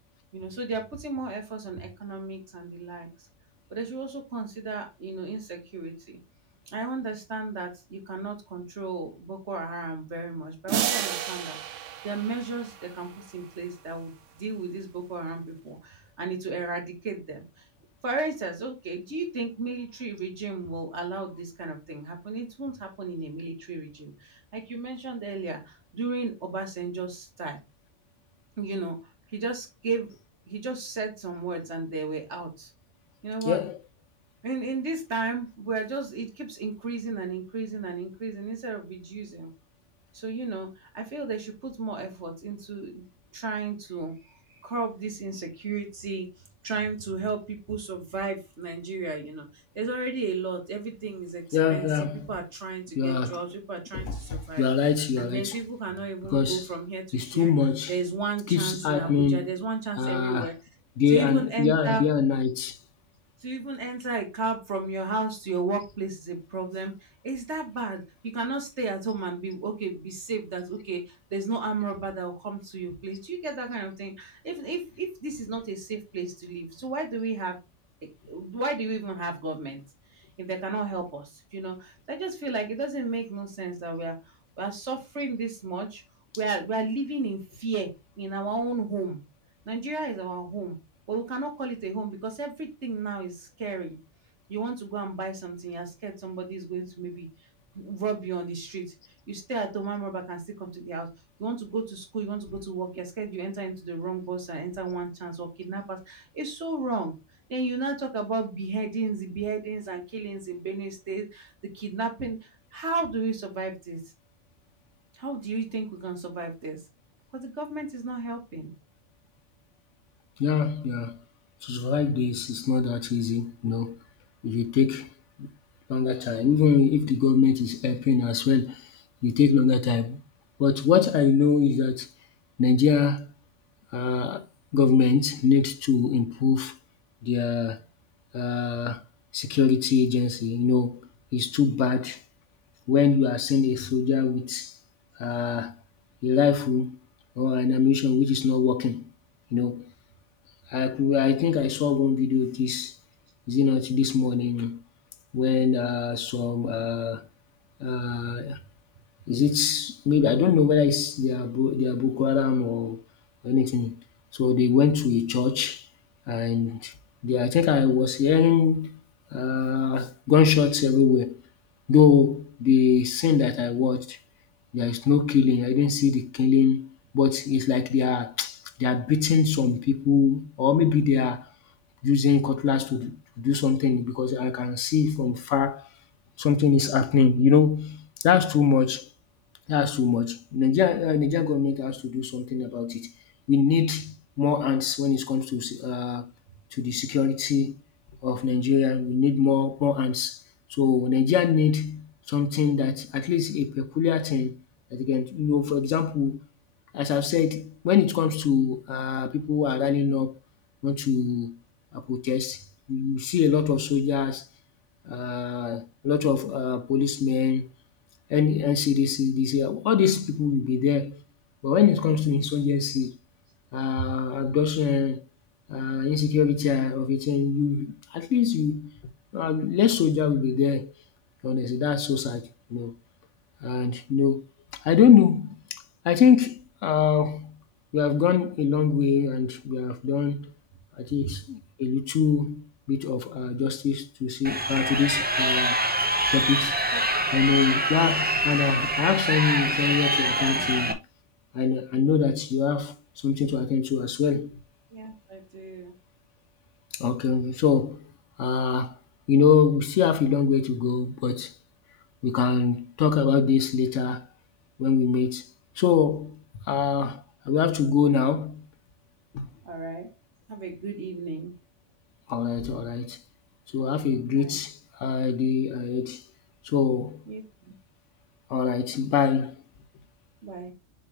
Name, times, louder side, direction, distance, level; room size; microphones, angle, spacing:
voice 1, 0.3-3.1 3.7-6.2 6.7-17.4 18.0-27.6 28.6-29.0 29.3-30.1 30.5-32.7 33.2-33.6 34.4-39.5 40.1-43.0 43.3-44.1 44.6-46.3 46.6-49.5 49.8-51.4 51.7-51.9 52.3-54.7 55.2-57.5 57.9-60.5 61.1-62.0 63.4-77.6 78.3-79.8 80.1-84.2 84.6-86.0 86.4-87.9 88.2-89.2 89.7-90.8 91.1-94.0 94.5-97.3 97.7-98.9 99.3-101.1 101.4-107.1 107.5-114.0 115.2-116.8 117.3-118.7 224.0-224.1 241.2-241.4 246.9-247.2 248.0-248.2 254.9-256.0 269.6-270.1 270.5-271.5 274.3-274.6 277.3-277.7 280.4-280.7, right 4 dB, 65° right, 2.0 m, -33 dB
sound 1, 10.7-13.4, right 10 dB, 90° right, 1.0 m, -32 dB
voice 2, 33.4-33.8 51.5-52.3 53.0-53.3 53.9-55.6 56.3-56.6 57.1-57.9 58.5-59.5 60.0-60.5 61.0-62.8 120.4-121.2 121.6-124.0 124.4-125.1 125.4-125.5 125.9-128.9 129.2-130.2 130.6-132.1 132.6-133.3 133.9-134.5 134.7-136.7 137.2-137.8 138.3-139.0 139.3-142.2 142.9-144.7 145.2-145.7 146.2-147.0 147.4-149.0 149.5-149.9 150.7-153.0 153.5-154.8 155.3-157.3 157.8-158.6 159.3-163.0 163.4-164.0 164.3-165.9 166.3-166.9 167.2-168.9 169.3-171.4 171.9-174.2 174.7-176.9 177.1-181.5 182.0-185.9 186.4-189.1 189.7-193.1 193.5-196.3 196.7-197.8 198.2-200.4 200.7-204.5 204.9-206.4 206.9-210.3 210.8-211.6 211.9-214.5 215.1-217.7 218.3-221.2 221.6-223.1 223.7-225.2 225.7-228.9 229.3-230.9 231.4-232.9 233.6-234.4 234.8-237.6 237.9-240.5 241.0-245.8 246.3-246.8 247.3-250.9 251.5-254.5 256.9-258.0 258.4-259.0 259.3-261.5 262.2-264.3 264.8-265.5 265.8-266.4 266.7-268.7 269.3-269.5 272.3-273.2 273.7-276.2 276.6-277.2 278.5-279.6, left 7 dB, 80° left, 1.0 m, -23 dB
Crowd, 244.4-250.9, right 1 dB, 10° right, 0.5 m, -25 dB
6.7 x 4.4 x 3.2 m
omnidirectional pair, 1.3 m